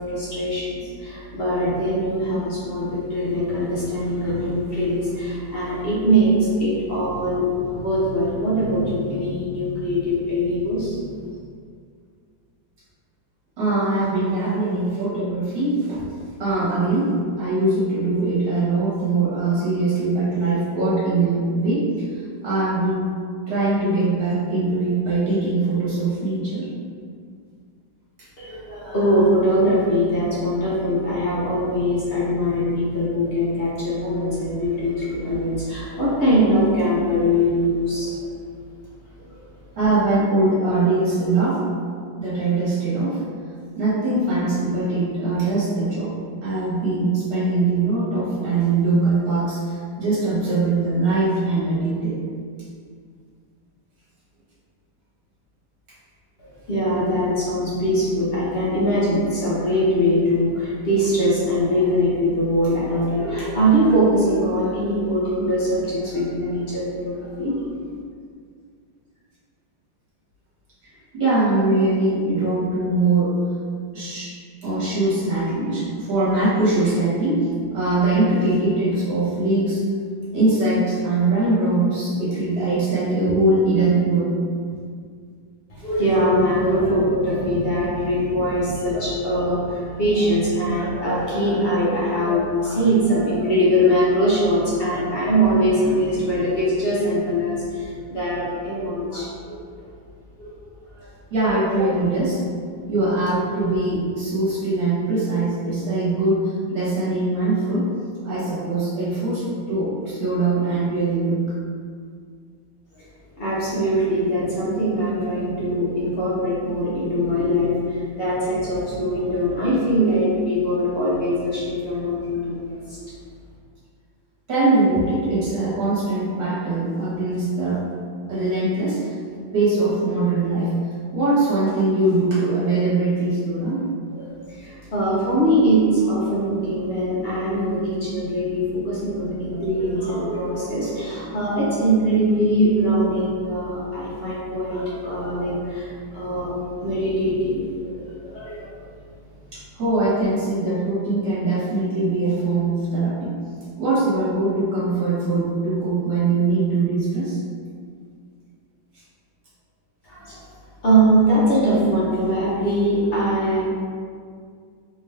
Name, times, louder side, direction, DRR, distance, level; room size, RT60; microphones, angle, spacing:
voice 1, 0.0-11.0 28.4-38.2 39.2-39.4 56.4-67.6 85.7-99.6 100.4-100.5 101.0-101.1 113.0-113.1 113.4-123.0 134.1-148.8 160.0-160.4 160.8-163.7, equal, 50° left, -8 dB, 0.7 m, -22 dB
voice 2, 13.6-16.0 16.4-17.1 17.4-21.8 22.4-23.1 23.5-26.7 39.7-41.6 42.2-43.2 43.7-46.1 46.4-52.2 71.1-73.3 73.9-74.3 74.6-79.8 80.3-84.3 86.6-86.8 101.3-102.4 102.9-107.8 108.2-111.4 121.0-121.1 124.5-127.8 128.3-129.1 129.5-130.7 131.1-133.9 149.5-153.3 153.8-157.4, right 2 dB, 40° right, -10 dB, 1.7 m, -22 dB
3.6 x 2.8 x 3.2 m, 2.1 s
omnidirectional pair, 2.0 m